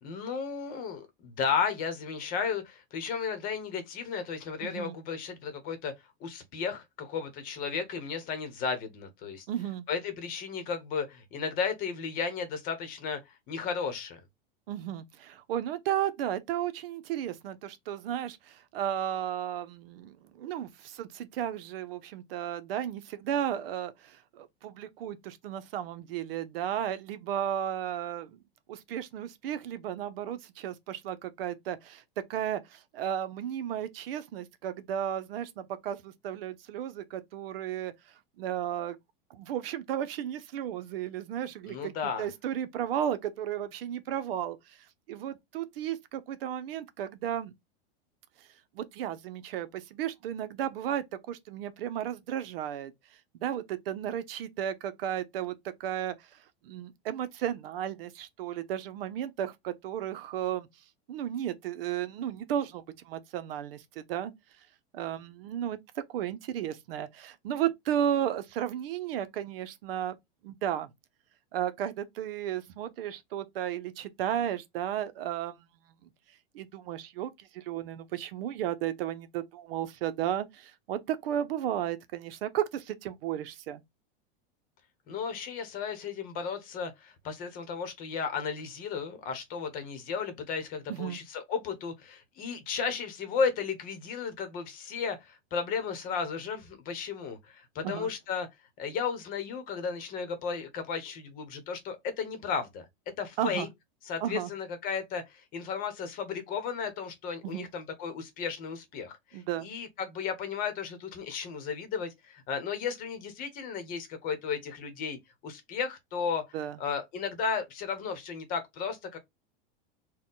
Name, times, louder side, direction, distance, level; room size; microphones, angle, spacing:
voice 1, 0.0-5.9 6.2-9.4 9.9-13.2 13.5-14.2 41.7-42.3 85.1-98.5 98.8-102.8 103.2-103.7 104.1-115.2 115.4-116.4 116.8-119.2, left 6 dB, 30° left, 0.9 m, -34 dB
voice 2, 4.6-5.0 9.5-9.9 14.7-28.4 28.7-32.0 32.3-37.9 38.4-39.0 39.3-47.5 48.7-52.9 53.4-56.3 56.6-60.7 61.1-64.3 64.9-65.8 66.1-70.2 70.4-70.9 71.5-75.6 76.0-76.1 76.5-83.8 90.9-91.2 97.8-98.1 103.4-103.7 104.2-104.5 107.4-107.7 109.3-109.7 116.5-116.8, right 10 dB, 70° right, 0.8 m, -34 dB
4.3 x 2.3 x 3.8 m
supercardioid pair, 165°, 29 cm